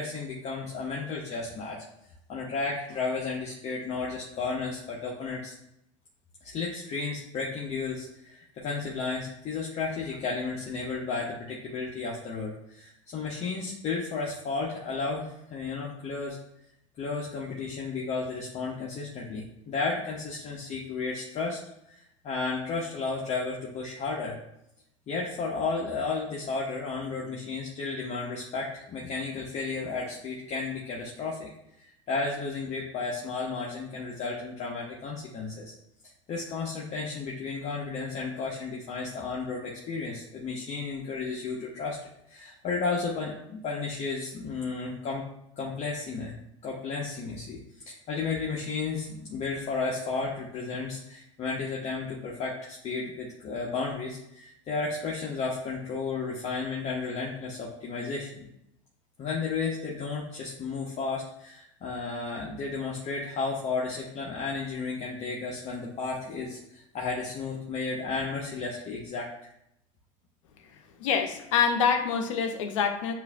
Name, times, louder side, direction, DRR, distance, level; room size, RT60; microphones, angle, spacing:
voice 1, 0.0-1.8 2.3-5.5 6.4-16.4 17.0-21.6 21.9-24.4 25.1-31.5 32.1-35.7 36.3-45.2 45.6-46.3 46.6-58.5 59.2-69.3, left 4 dB, 45° left, -3 dB, 0.9 m, -33 dB
voice 2, 71.0-73.1, left 6 dB, 85° left, 5 dB, 0.6 m, -26 dB
7.7 x 2.6 x 2.4 m, 0.79 s
supercardioid pair, 90°, 16 cm